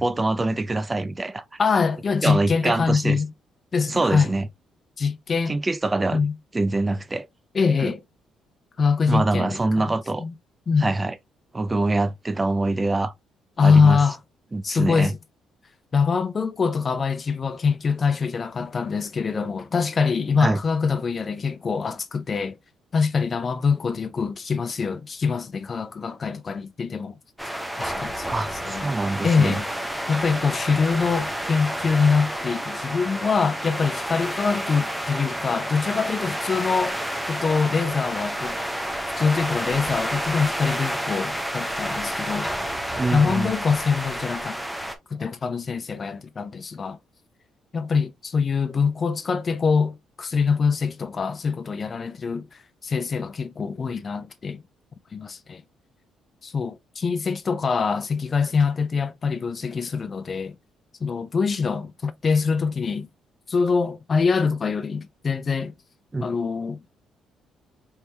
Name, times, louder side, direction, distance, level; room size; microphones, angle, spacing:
voice 1, 0.0-1.4 2.2-3.2 3.9-4.5 5.5-6.2 6.5-7.3 7.8-7.9 9.1-10.2 10.8-11.2 11.5-13.1 13.6-14.0 14.5-15.1 20.4-20.6 28.3-29.6 43.0-43.5 66.1-66.2, right 2 dB, 20° right, 0.5 m, -24 dB
voice 2, 1.6-3.3 3.7-4.3 5.0-5.6 6.1-6.3 7.5-8.0 8.8-9.9 10.2-10.3 10.7-10.9 13.6-14.2 14.6-15.2 15.9-22.6 22.9-27.2 27.8-28.3 28.6-28.9 29.2-29.7 30.1-37.0 37.3-38.6 39.2-42.5 43.1-44.6 45.1-47.0 47.7-54.6 55.1-55.6 56.4-60.6 61.0-63.1 63.5-65.7 66.2-66.8, left 5 dB, 35° left, 0.6 m, -24 dB
sound 1, 27.4-45.0, equal, 5° right, 0.9 m, -30 dB
4.5 x 3.3 x 2.8 m
cardioid pair, 100°, 0 cm